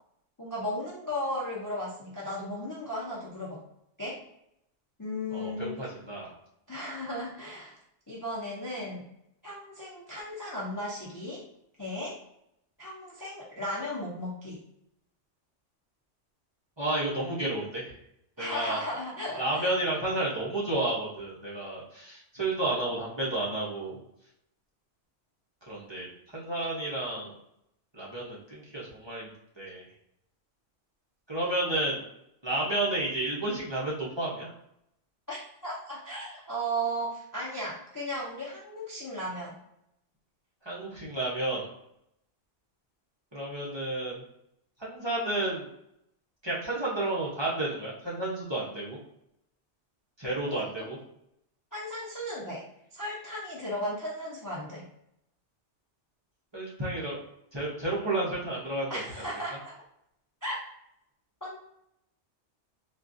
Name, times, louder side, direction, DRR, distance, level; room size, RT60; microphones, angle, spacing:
voice 1, 0.4-3.6 4.0-4.2 5.0-5.7 6.7-7.8 8.1-9.1 9.4-11.4 11.8-12.2 12.8-14.6 18.4-19.7 35.3-39.6 50.4-50.9 51.7-52.6 52.9-54.8 58.9-59.7 60.4-60.6 61.4-61.6, equal, 20° left, -6 dB, 0.6 m, -35 dB
voice 2, 5.3-6.3 16.8-17.9 18.4-18.8 19.4-24.0 25.6-26.1 26.3-27.3 27.9-29.3 29.6-29.9 31.3-32.0 32.4-34.5 40.6-41.6 43.3-44.2 44.8-45.6 46.4-49.0 50.2-51.0 56.5-57.2 57.5-59.0, right 2 dB, 25° right, -7 dB, 0.8 m, -31 dB
3.7 x 2.4 x 2.6 m, 0.79 s
omnidirectional pair, 1.3 m